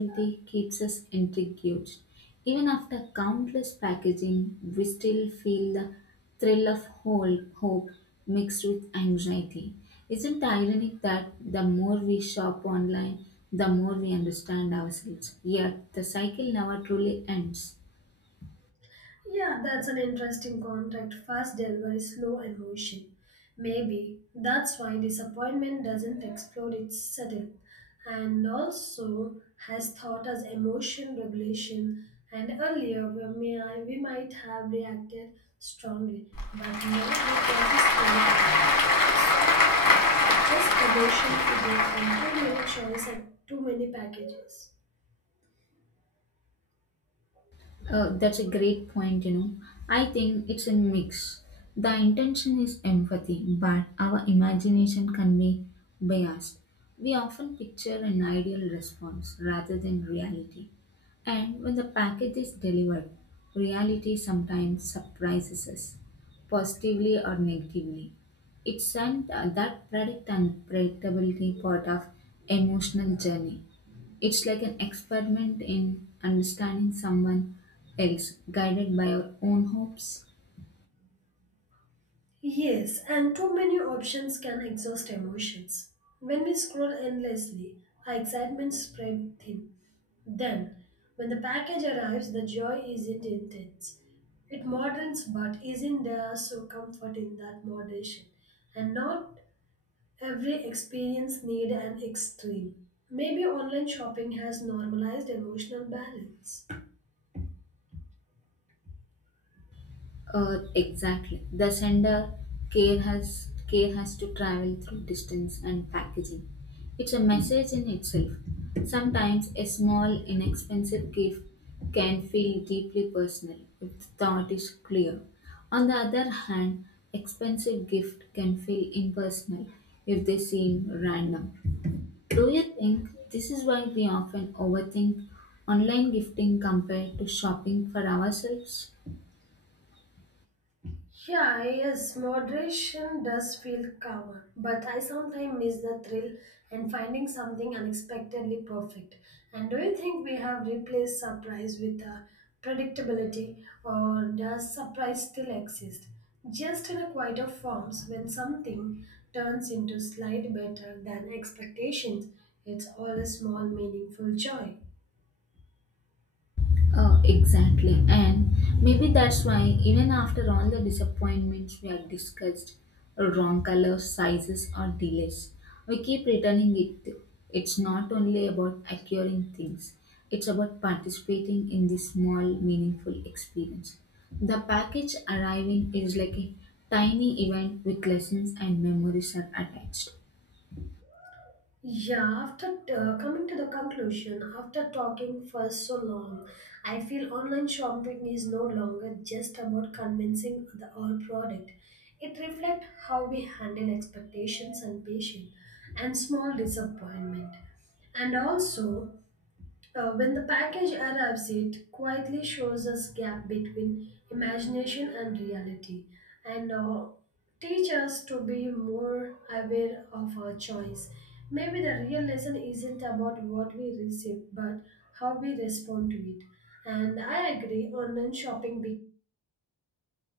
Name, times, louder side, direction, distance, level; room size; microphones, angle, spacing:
voice 1, 0.0-5.9 6.4-7.8 8.3-13.2 13.5-17.7 47.8-51.4 51.8-55.6 56.0-56.5 57.0-60.7 61.2-63.0 63.5-65.9 66.5-68.1 68.7-72.1 72.5-73.6 74.2-77.4 78.0-80.2 110.3-112.3 112.7-116.4 117.0-118.3 118.9-121.3 121.9-123.9 124.2-125.2 125.4-126.8 127.1-129.7 130.1-131.5 132.4-138.9 166.6-172.6 173.2-177.1 177.5-179.9 180.3-183.9 184.4-186.5 186.9-190.1, left 2 dB, 25° left, 0.4 m, -27 dB
voice 2, 18.9-23.0 23.6-35.2 35.6-36.2 36.5-38.4 39.1-39.5 40.2-44.7 73.9-74.2 82.4-85.8 86.2-87.7 88.0-89.7 90.2-90.7 91.2-93.9 94.5-98.2 98.7-99.3 100.2-102.8 103.1-106.8 117.3-117.4 118.7-119.2 121.8-121.9 131.6-132.0 132.3-132.4 141.1-152.2 152.6-156.0 156.4-162.2 162.7-164.7 191.1-191.5 191.8-207.6 208.1-209.1 209.9-217.1 217.6-224.8 225.1-226.4 226.6-228.9, right 2 dB, 15° right, 1.3 m, -32 dB
Applause / Crowd, 36.4-43.1, left 3 dB, 45° left, 0.9 m, -23 dB
3.2 x 2.3 x 3.5 m
wide cardioid pair, 40°, 47 cm